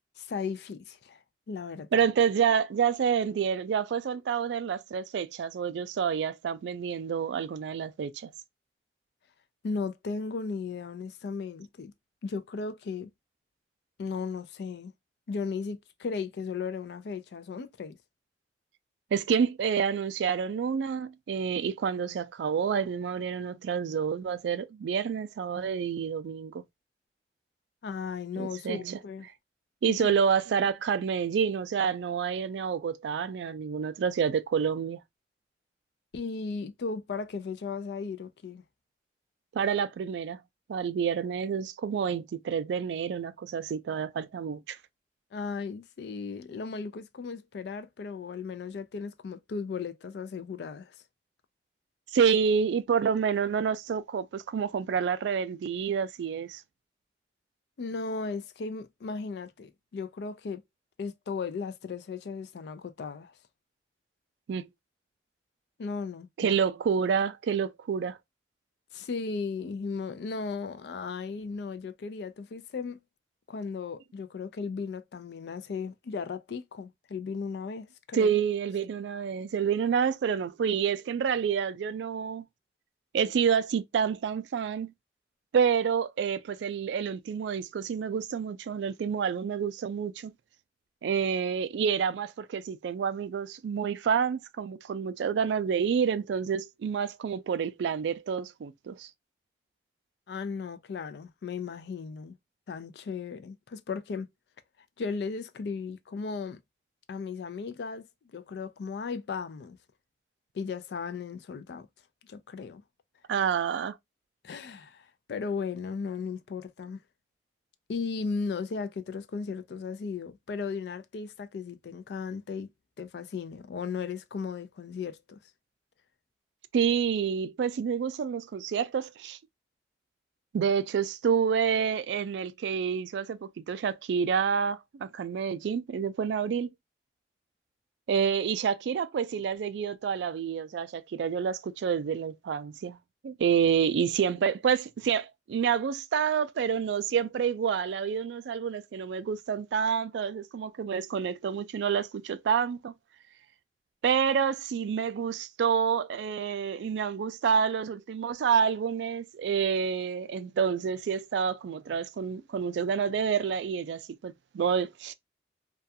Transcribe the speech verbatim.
Está difícil, la Pero verdad. entonces ya, ya se vendieron, ya fue soltado en las tres fechas o ellos todavía están vendiendo alguna de las fechas. No tengo ni idea, honestamente. Yo creo que, no, no sé. Yo ni siquiera creí que solo era una fecha, son tres. Es que eh, anunciaron una eh, y cuando se acabó, ahí mismo abrieron otras dos. Va a ser viernes, sábado y domingo, Ay, no, tres fechas. súper. Y solo va a estar acá en Medellín, o sea, no va a ir ni a Bogotá ni a ninguna otra ciudad de Colombia. ¿Y tú para qué fecha vas a ir o qué? Para la primera, para el viernes es como veintitrés de enero, una cosa así, todavía falta mucho. Ay, sí, lo maluco es como esperar, pero al menos ya tienes como tus boletas aseguradas. Sí, y por lo menos no nos tocó pues como comprar las revendidas y eso. No, es que im- imagínate, yo creo que esto, las tres fechas están agotadas. Mm, No, no. qué locura, qué locura. Sí, mo- no, ay, no, yo quería, tú fuiste m- cuando yo creo que él vino también hace ya ratico, él vino una vez, creo. Sí, él vino una vez, él vino una vez, pero no fui. Y es que en realidad yo no he sido así tan, tan fan, pero eh, pues el, el último disco sí me gustó mucho, el último álbum me gustó mucho. Eh, y era más porque sí tengo amigos muy fans, como con muchas ganas de ir, entonces más como por el plan de ir todos juntos. Ah, no, claro, me imagino, tan chévere, pues porque yo les escribí como a mis amigas, yo creo como, ay, vamos, y ya estaban en sold out, yo creo, Ah, pero bueno, no, no importa. Y no sé a qué otros conciertos has ido, pero de un artista que sí te encante y te fascine, o no eres como de conciertos. sí, pues sí me gustan los conciertos. De hecho, estuve en el que hizo hace poquito Shakira acá en Medellín, ese fue en abril. Eh, y Shakira, pues sí la he seguido toda la vida, o sea, Shakira yo la escucho desde la infancia. Eh, y siempre, pues sie- me ha gustado, pero no siempre igual. Ha habido unos álbumes que no me gustan tanto, a veces como que me desconecto mucho y no la escucho tanto. Pero sí me gustó eh, y me han gustado los últimos álbumes, eh, entonces sí estaba como otra vez con, con muchas ganas de verla y ella sí, pues no.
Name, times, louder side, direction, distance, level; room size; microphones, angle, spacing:
voice 1, 0.2-1.2 1.5-2.0 9.6-11.9 12.2-13.1 14.0-14.9 15.3-18.0 27.8-29.3 29.9-30.1 36.1-38.6 45.3-51.0 57.8-60.6 61.0-63.3 65.8-66.5 68.9-73.0 73.5-78.3 100.3-102.3 102.7-104.3 105.0-106.6 107.1-108.1 108.3-109.8 110.5-111.9 112.3-112.8 114.4-117.0 117.9-122.7 123.0-125.4, left 5 dB, 70° left, 0.3 m, -36 dB
voice 2, 1.9-8.3 19.1-26.6 28.4-29.0 29.8-35.0 39.5-40.4 40.7-44.8 52.1-56.6 64.5-64.7 66.4-68.2 78.1-82.4 83.1-84.9 85.5-90.3 91.0-99.1 113.3-114.0 126.7-129.4 130.5-136.7 138.1-143.0 143.2-152.9 154.0-165.1, right 7 dB, 80° right, 0.3 m, -28 dB
2.3 x 2.3 x 2.6 m
head